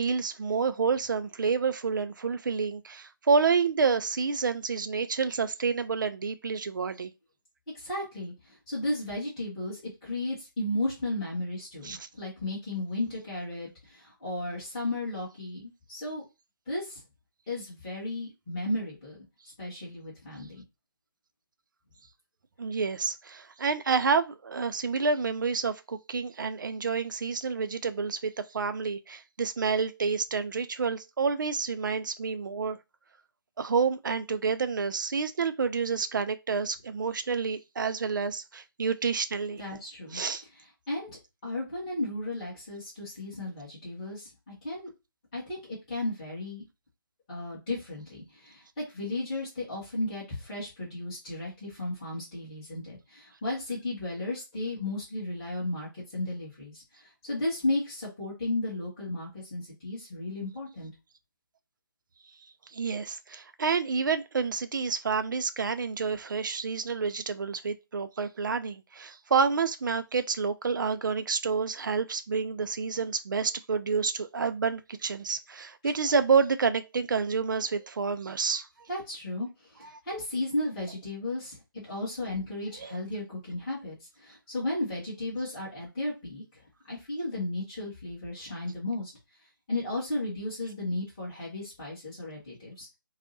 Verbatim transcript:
feels more wholesome, flavorful, and fulfilling. Following the seasons is natural, sustainable, and deeply rewarding. Exactly. So this vegetables it creates emotional memories too, like making winter carrot or summer loki. So this is very memorable, especially with family. Yes, and I have uh, similar memories of cooking and enjoying seasonal vegetables with the family. The smell, taste, and rituals always reminds me more home and togetherness. Seasonal produces connect us emotionally as well as nutritionally. That's true. And urban and rural access to seasonal vegetables, I can I think it can vary uh, differently. Like villagers, they often get fresh produce directly from farms daily, isn't it? While city dwellers, they mostly rely on markets and deliveries. So this makes supporting the local markets in cities really important. Yes, and even in cities, families can enjoy fresh seasonal vegetables with proper planning. Farmers markets, local organic stores helps bring the season's best produce to urban kitchens. It is about the connecting consumers with farmers. That's true. And seasonal vegetables, it also encourage healthier cooking habits. So when vegetables are at their peak, I feel the natural flavors shine the most. And it also reduces the need for heavy spices or additives.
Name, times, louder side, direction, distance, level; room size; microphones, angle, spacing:
voice 1, 0.0-7.1 11.8-12.1 22.6-32.8 33.6-39.6 40.1-40.4 62.7-78.7 82.8-83.0, right 5 dB, 60° right, 0.4 m, -29 dB
voice 2, 7.7-16.2 16.7-17.0 17.5-19.2 19.6-20.6 39.6-40.2 40.9-44.9 45.3-46.7 47.3-60.9 78.9-86.6 86.9-89.1 89.7-92.9, left 2 dB, 20° left, 1.2 m, -34 dB
4.4 x 2.0 x 2.6 m
figure-of-eight pair, 165°, 12 cm